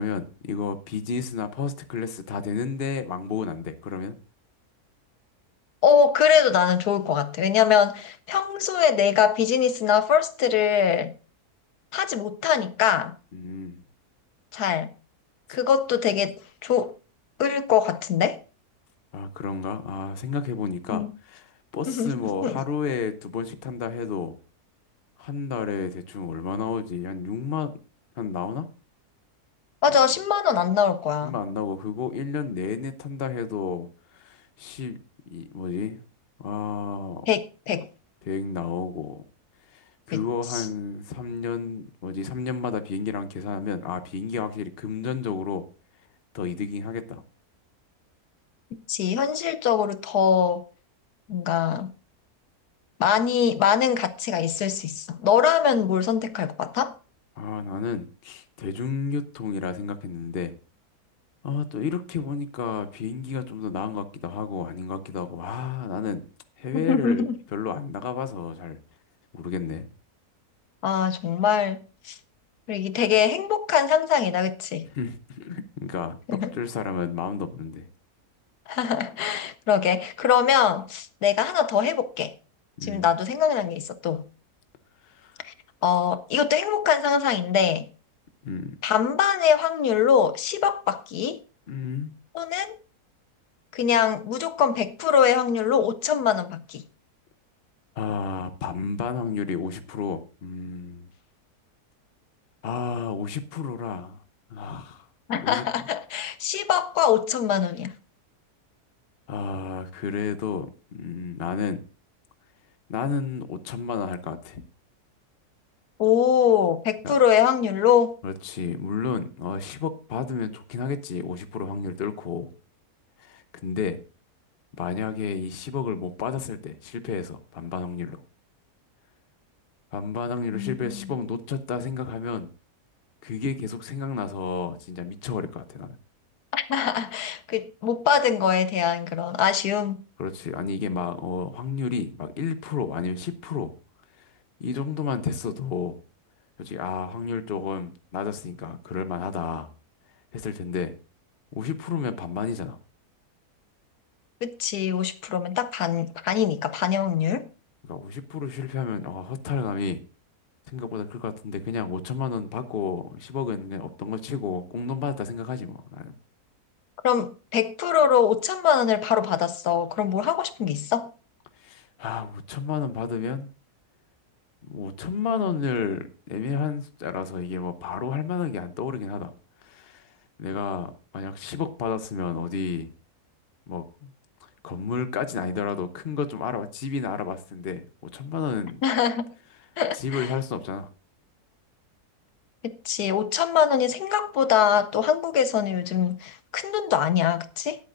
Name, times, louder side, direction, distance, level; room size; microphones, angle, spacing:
voice 1, 0.0-4.2 13.3-13.8 19.1-21.5 21.7-24.4 25.2-27.7 28.2-28.7 31.2-35.0 35.3-36.0 36.4-37.3 38.2-39.2 39.7-45.6 46.3-47.2 57.4-60.5 61.4-66.2 66.6-67.3 67.5-68.8 69.3-69.9 74.9-77.9 82.8-83.1 85.1-85.4 88.4-88.8 91.7-92.1 98.0-101.1 102.6-104.2 104.5-105.1 105.4-105.7 109.3-111.8 112.9-114.6 117.0-117.1 118.2-122.5 123.2-124.0 124.8-128.2 129.9-132.5 133.2-136.0 140.2-143.7 144.2-144.3 144.6-146.0 146.6-149.7 150.3-150.9 151.5-152.8 157.8-160.0 160.7-166.1 171.6-173.5 174.7-179.3 179.6-180.1 180.4-182.9 183.7-184.1 184.4-188.8 189.9-190.9, left 6 dB, 45° left, 0.9 m, -31 dB
voice 2, 5.8-11.1 11.9-13.1 14.5-14.9 15.5-16.3 16.6-16.9 17.4-18.4 20.9-21.1 21.9-22.1 22.4-22.6 29.8-31.4 37.3-37.9 40.1-40.2 40.5-40.7 48.9-50.6 51.3-51.9 53.0-56.9 66.7-67.4 70.8-71.8 72.0-72.1 72.7-74.9 76.3-76.5 78.7-82.3 82.8-84.2 85.4-85.5 85.8-87.9 88.8-91.4 92.3-92.7 93.7-96.8 105.3-107.9 116.0-118.1 130.5-131.1 136.5-140.0 154.4-157.5 167.0-171.1 188.8-189.2 189.8-190.3 192.8-197.8, left 8 dB, 80° left, 1.3 m, -23 dB
18.0 x 8.5 x 2.5 m
omnidirectional pair, 1.7 m